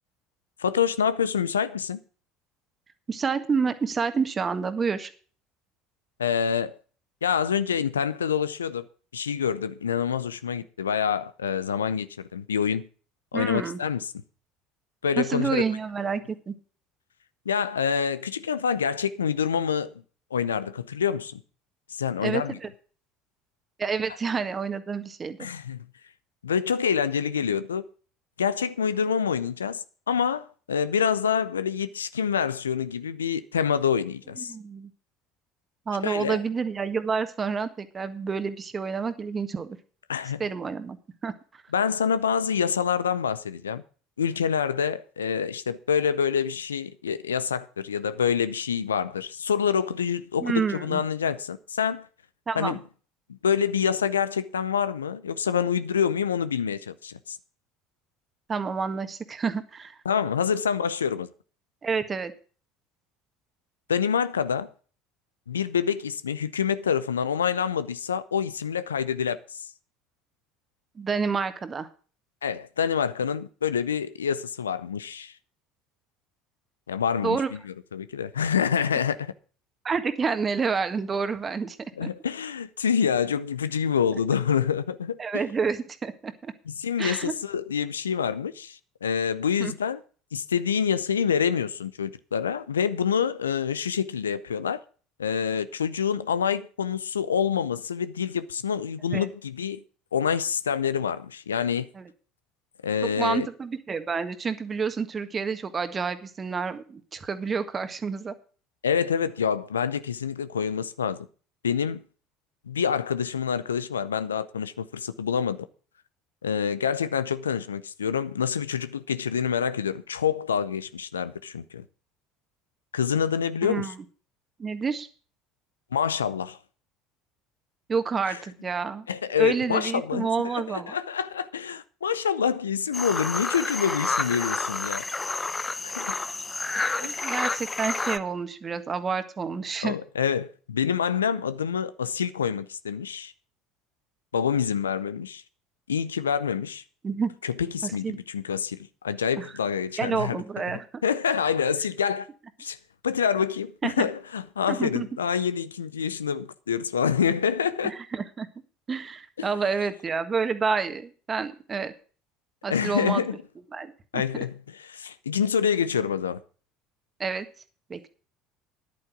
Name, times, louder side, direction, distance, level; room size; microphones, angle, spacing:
voice 1, 0.6-2.0 6.2-6.8 7.2-8.9 9.1-12.9 13.3-14.0 15.0-15.6 17.5-19.9 20.3-21.4 21.9-22.6 25.4-25.8 26.4-27.9 28.4-34.5 36.0-36.4 40.1-40.4 41.7-43.8 44.2-52.1 52.5-52.8 53.4-57.4 60.0-61.3 63.9-64.7 65.5-69.6 72.4-75.3 76.9-79.3 82.0-85.4 86.7-90.0 90.3-94.8 95.2-99.8 100.1-101.9 102.8-103.5 108.8-111.3 111.6-112.0 112.7-115.7 116.4-121.8 122.9-123.9 125.9-126.6 128.3-128.4 129.1-130.3 130.7-135.0 135.8-136.2 137.0-137.3 139.8-143.3 144.3-145.4 145.9-146.8 147.4-148.8 149.0-150.4 151.0-152.3 152.6-152.8 153.0-157.9 159.4-159.5 162.7-163.4 164.1-166.4, left 7 dB, 85° left, 0.6 m, -27 dB
voice 2, 3.1-5.1 13.3-13.8 15.2-16.5 22.2-22.7 23.8-25.4 34.4-34.9 35.9-39.8 40.4-41.0 41.2-41.3 50.4-51.0 52.5-52.8 58.5-60.0 61.8-62.3 70.9-71.9 77.2-77.5 79.8-82.1 85.2-86.5 87.0-87.3 89.6-89.7 99.1-99.3 101.9-102.0 103.0-108.3 123.6-123.9 124.6-125.1 127.9-129.1 129.4-130.9 136.9-139.9 147.0-147.3 147.8-148.2 149.3-149.5 150.0-151.0 153.8-154.1 154.7-155.1 157.8-158.5 158.9-161.9 162.6-163.2 163.7-164.2 167.2-167.5 167.9-168.1, right 5 dB, 30° right, 1.6 m, -29 dB
sound 1, 132.9-138.2, left 3 dB, 20° left, 0.9 m, -29 dB
10.5 x 9.0 x 5.9 m
hypercardioid pair, 65°, 0 cm